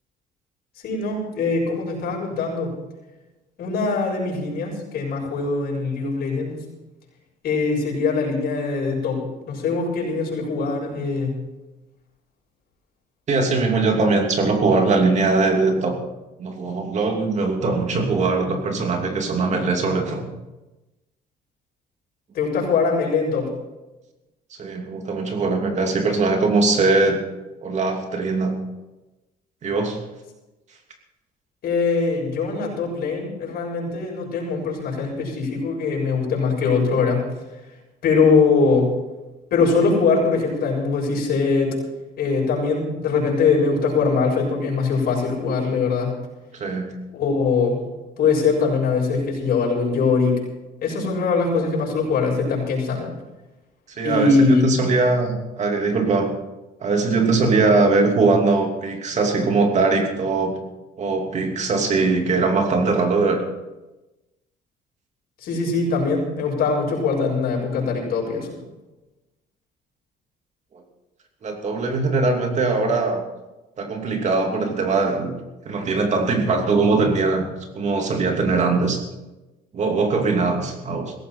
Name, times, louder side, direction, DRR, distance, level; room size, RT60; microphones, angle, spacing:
voice 1, 0.8-2.7 3.6-6.6 7.4-9.2 9.5-11.4 22.3-23.5 31.6-37.2 38.0-38.9 39.5-41.8 42.2-46.1 47.1-47.8 48.2-50.4 50.8-53.1 54.0-54.7 65.4-68.6, left 4 dB, 65° left, -1 dB, 7.0 m, -22 dB
voice 2, 13.3-16.0 16.4-20.3 24.6-27.2 27.6-28.6 29.6-30.0 46.5-46.9 54.0-56.3 56.8-60.6 61.0-63.4 71.4-73.2 73.8-75.3 75.6-77.5 77.7-79.0 79.7-81.1, right 3 dB, 45° right, 3 dB, 2.8 m, -21 dB
17.0 x 15.5 x 4.4 m, 1.1 s
cardioid pair, 110°, 17 cm